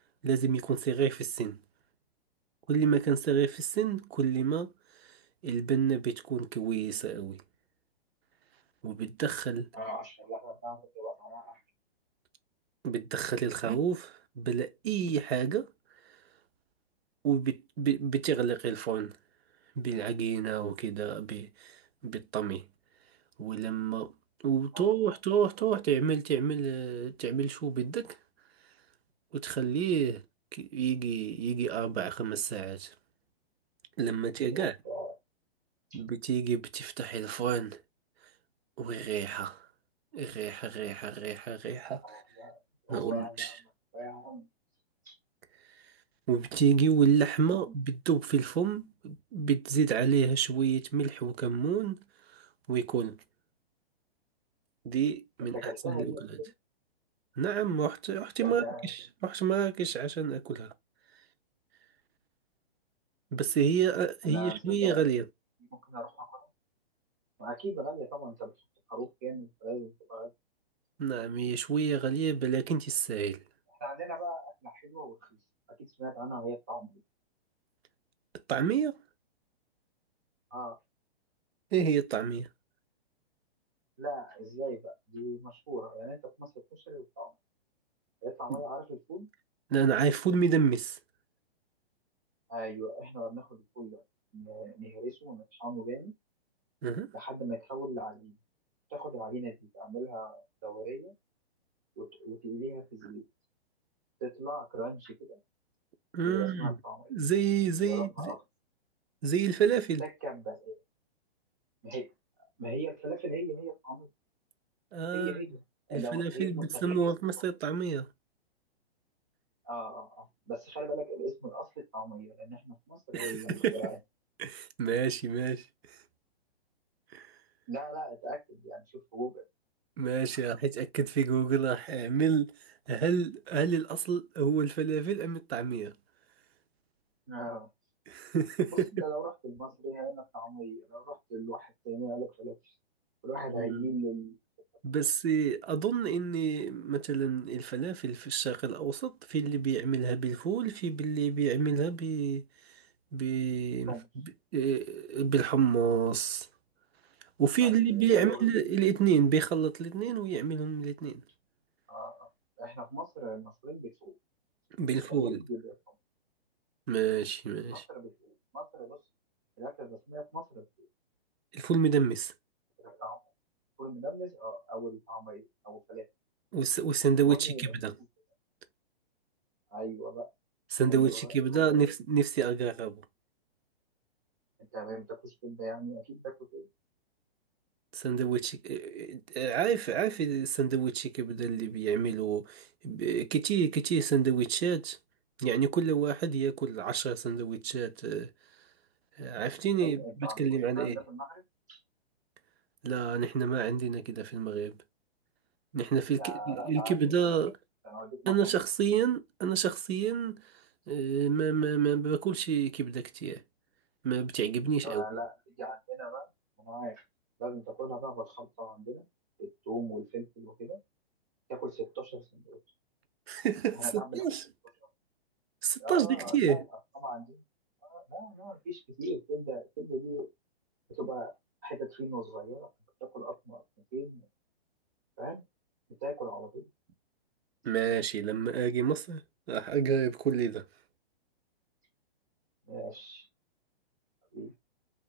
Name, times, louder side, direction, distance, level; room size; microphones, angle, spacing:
voice 1, 0.2-1.6 2.7-4.7 5.4-7.4 8.8-9.7 12.8-15.7 17.2-19.1 19.8-21.8 22.0-22.6 23.4-24.1 24.4-28.2 29.3-30.2 30.5-32.9 34.0-34.7 35.9-37.8 38.8-39.6 40.1-42.0 42.9-43.5 46.3-52.0 52.3-52.4 52.7-53.2 54.8-56.1 57.4-60.7 63.3-65.2 71.0-73.4 78.5-78.9 81.7-82.5 88.5-88.6 89.7-91.0 96.8-97.1 106.1-106.7 107.1-108.3 109.2-110.0 114.9-115.4 115.9-118.1 123.1-123.9 124.4-125.7 127.1-127.3 130.0-132.5 132.9-135.9 138.1-138.9 143.5-143.9 144.8-152.4 153.1-153.9 154.5-156.5 157.4-161.2 164.8-165.4 166.9-167.8 171.5-172.3 176.5-177.9 180.7-183.0 187.9-195.0 195.4-198.3 199.2-201.0 202.8-204.8 205.7-207.6 208.3-210.4 210.9-213.4 214.0-215.0 223.3-224.4 225.6-226.1 226.3-226.6 237.6-239.2 239.5-240.6, right 7 dB, 80° right, 0.5 m, -29 dB
voice 2, 9.7-11.6 24.7-25.1 25.6-25.7 34.5-35.1 35.9-36.0 42.0-42.6 42.9-43.5 43.9-44.5 45.1-45.2 47.5-47.7 55.4-56.5 58.4-58.9 63.3-63.4 64.2-65.0 65.7-66.5 67.4-68.5 68.9-70.3 73.8-75.2 76.0-77.0 80.5-80.8 84.0-87.3 88.2-89.3 92.5-94.0 94.3-96.1 97.1-98.3 98.9-101.1 102.0-103.3 104.2-105.4 106.2-107.1 107.8-108.4 110.0-110.8 111.8-112.1 112.6-114.1 115.1-115.6 115.9-117.1 119.6-124.0 127.7-129.4 137.3-137.7 138.7-142.7 143.2-144.4 153.9-154.0 157.6-158.4 161.9-162.3 162.6-164.2 164.9-165.8 167.7-169.0 169.6-170.6 172.8-173.2 173.8-176.1 177.3-177.7 179.7-180.3 180.9-181.8 184.7-186.7 199.8-201.4 201.7-201.8 206.2-207.1 207.8-208.4 214.8-216.3 216.6-217.0 217.4-219.1 219.4-220.8 221.5-222.6 223.8-224.3 225.8-226.6 227.0-227.4 227.8-230.3 230.9-231.3 231.6-232.7 233.0-233.6 233.9-234.3 235.2-235.4 236.0-236.7 242.7-243.3 244.3-244.5, right 2 dB, 20° right, 0.3 m, -39 dB
2.5 x 2.4 x 2.2 m
hypercardioid pair, 145°, 31 cm